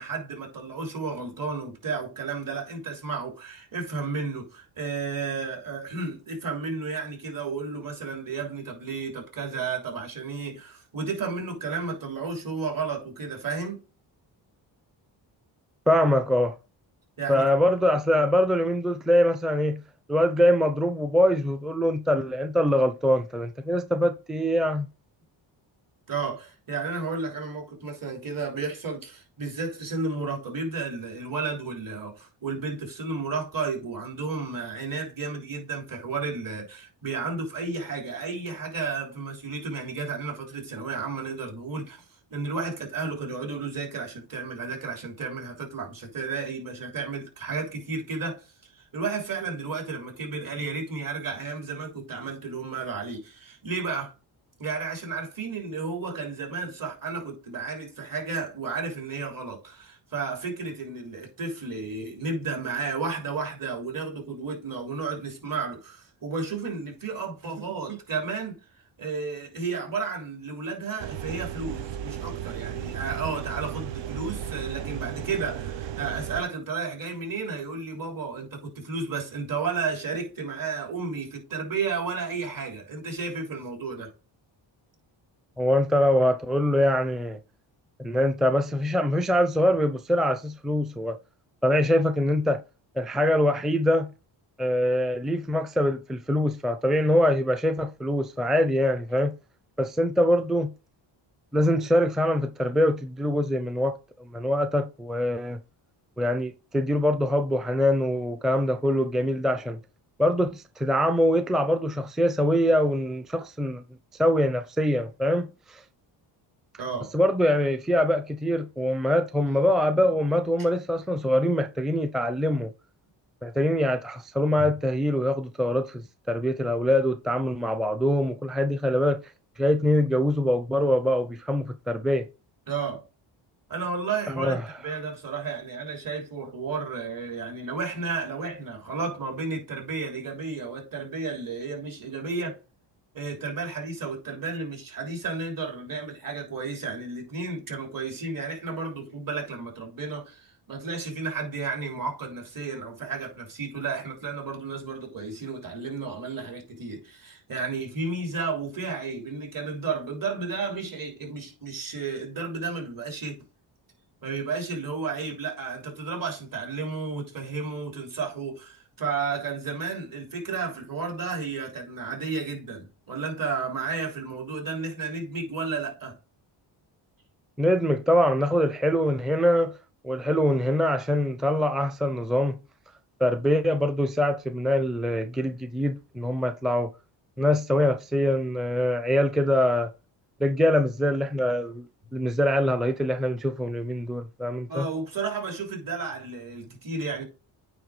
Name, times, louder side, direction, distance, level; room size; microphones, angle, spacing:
voice 1, 0.0-13.8 17.2-17.5 26.1-42.0 42.3-54.1 54.6-68.6 69.0-84.1 116.8-117.1 124.6-124.7 132.7-133.0 133.7-142.6 143.1-163.4 164.2-176.2 194.7-197.2, right 4 dB, 45° right, 3.3 m, -32 dB
voice 2, 15.9-16.6 17.3-19.8 20.1-24.9 85.6-87.4 88.0-91.2 91.6-92.6 93.0-94.1 94.6-99.4 99.8-100.7 101.5-104.0 104.3-105.6 106.2-109.8 110.2-113.8 114.2-115.8 117.1-122.7 123.4-129.2 129.6-132.2 134.3-134.6 177.6-179.8 180.0-182.6 183.2-186.9 187.4-189.9 190.4-191.9 192.1-194.9, left 1 dB, ahead, 0.6 m, -24 dB
sound 1, 71.0-76.4, right 10 dB, 65° right, 0.9 m, -35 dB
9.1 x 3.6 x 4.8 m
cardioid pair, 110°, 47 cm